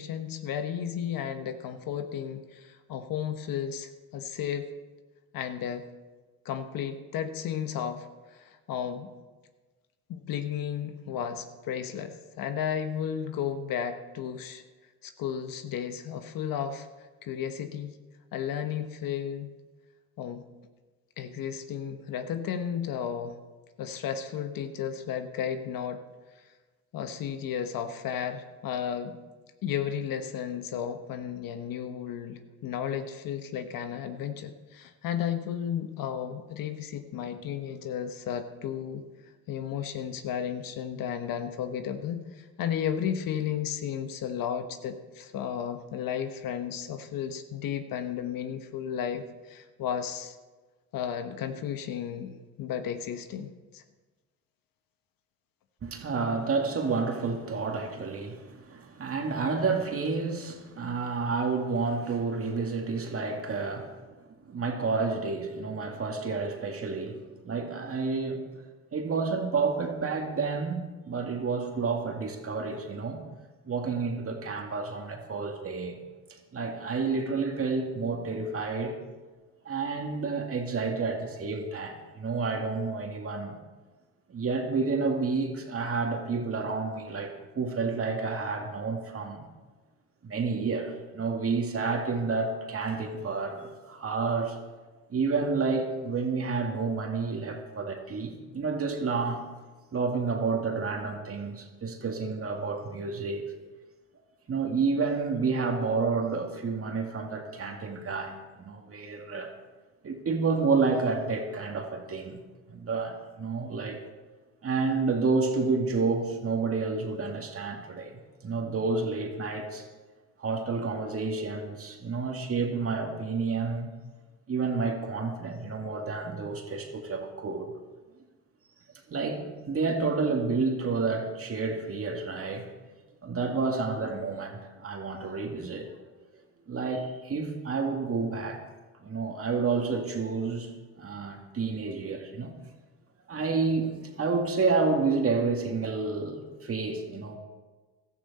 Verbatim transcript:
It's very easy and comforting. A home feels uh, safe and uh, complete. That sense of uh, belonging was priceless. And I will go back to sh- school's days uh, full of curiosity, a learning field of existing rather than uh, a stressful teachers were guide not a series of fair. Uh, every lessons open a new world. Knowledge feels like an adventure, and I will uh, revisit my teenagers uh, too. Emotions were instant and unforgettable, and every feeling seems a lot that uh, life friends uh, feels deep and meaningful. Life was uh, confusing but existing. Uh, that's a wonderful thought, actually. And another phase uh, I would want to revisit is like uh, my college days. You know, my first year especially. Like I, it wasn't perfect back then, but it was full of uh, discoveries. You know, walking into the campus on my first day, like I literally felt more terrified and uh, excited at the same time. You know, I don't know anyone. Yet within a weeks, I had people around me like who felt like I had known from many years. You know, we sat in that canteen for hours, even like when we had no money left for the tea. You know, just la- laughing about the random things, discussing about music. You know, even we have borrowed a few money from that canteen guy. You know, where uh, it, it was more like a debt kind of a thing. The you know like and those stupid jokes nobody else would understand today. You know, those late nights, hostel conversations, you know, shaped my opinion, even my confidence, you know, more than those textbooks ever could. Like they are totally built through that shared fears, right? That was another moment I want to revisit. Like if I would go back, you know, I would also choose uh, teenage years, you know. I I would say I would visit every single phase, you know,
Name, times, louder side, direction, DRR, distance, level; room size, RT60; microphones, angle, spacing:
voice 1, 0.0-4.7 5.3-5.9 6.4-8.1 8.3-9.1 10.1-14.6 15.0-16.9 17.2-17.9 18.3-19.5 20.2-20.5 21.2-23.4 23.8-26.0 26.9-29.2 29.6-39.0 39.5-50.4 50.9-53.8, left 8 dB, 60° left, 8 dB, 1.2 m, -33 dB
voice 2, 55.8-64.0 64.5-68.4 68.9-73.2 73.7-76.0 76.5-79.0 79.6-83.6 84.3-89.5 90.2-94.6 95.1-99.5 99.9-103.5 104.5-109.5 110.0-112.4 112.7-114.0 114.6-119.9 120.4-123.9 124.5-127.7 129.1-132.7 133.2-135.9 136.7-138.6 139.0-140.7 141.0-142.6 143.3-147.4, right 4 dB, 35° right, 3 dB, 2.2 m, -30 dB
15.5 x 13.5 x 4.2 m, 1.3 s
supercardioid pair, 85°, 38 cm